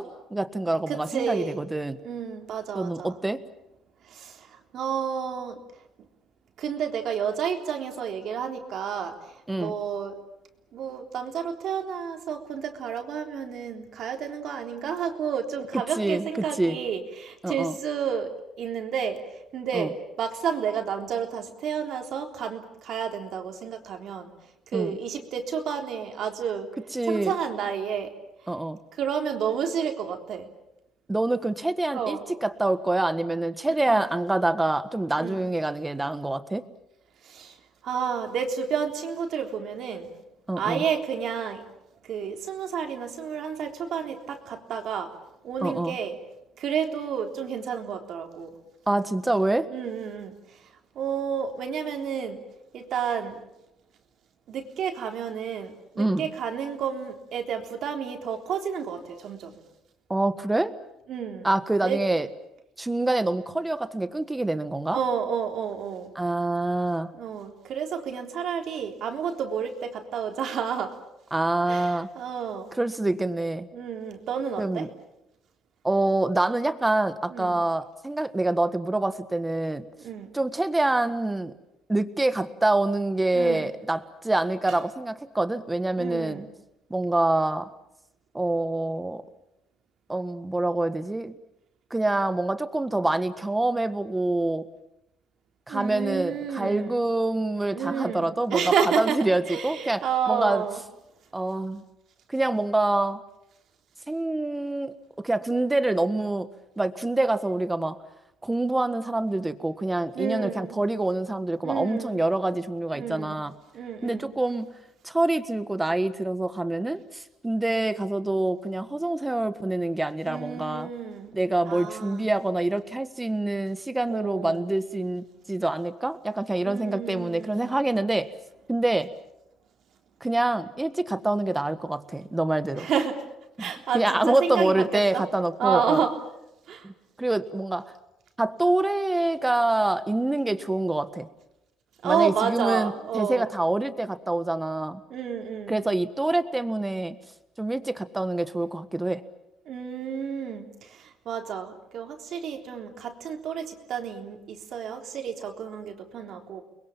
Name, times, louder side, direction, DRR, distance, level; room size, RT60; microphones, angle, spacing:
voice 1, 0.0-2.0 2.7-3.4 9.5-9.7 15.7-16.8 17.4-17.7 19.7-19.9 24.7-25.0 26.8-27.3 28.5-28.8 31.1-36.7 40.5-40.8 45.6-46.0 48.9-49.7 56.0-56.3 60.1-60.7 61.4-62.3 62.8-65.0 66.1-67.1 71.3-72.1 72.8-73.7 74.6-74.9 75.8-79.9 80.3-81.5 81.9-86.5 86.9-87.7 88.3-89.2 90.1-91.4 91.9-94.7 95.7-100.6 101.3-101.8 102.3-103.2 104.1-106.5 106.8-108.0 108.4-113.5 114.0-114.7 115.0-120.9 121.3-128.3 128.7-129.1 130.2-132.9 133.6-136.0 136.8-136.9 137.2-137.9 138.4-141.3 142.0-145.0 145.7-147.2 147.6-149.2, right 2 dB, 10° right, 12 dB, 1.5 m, -26 dB
voice 2, 0.9-1.6 2.0-3.1 4.1-4.5 4.7-5.6 6.6-9.2 9.5-10.2 10.7-18.3 18.6-19.2 19.5-24.3 24.7-26.7 27.1-28.1 29.0-30.5 31.9-32.2 33.9-34.1 35.2-35.5 37.2-37.6 37.8-40.1 40.6-41.6 42.0-45.1 45.4-46.2 46.6-48.5 49.7-50.3 51.0-52.4 52.7-53.4 54.5-59.6 61.1-61.5 61.8-62.0 64.9-66.1 67.1-70.9 71.7-72.7 73.7-74.9 77.3-77.6 80.0-80.3 83.3-83.7 86.0-86.5 95.7-97.0 97.7-99.2 99.5-100.8 110.2-110.8 111.6-112.2 112.9-113.4 113.7-114.4 120.3-121.3 121.7-122.3 124.1-124.7 126.6-127.7 132.8-133.2 133.6-135.2 135.6-136.1 136.7-136.9 142.0-143.5 145.1-145.8 149.7-156.6, right 7 dB, 65° right, 4 dB, 3.6 m, -30 dB
30.0 x 21.5 x 7.4 m, 0.87 s
cardioid pair, 115°, 0 cm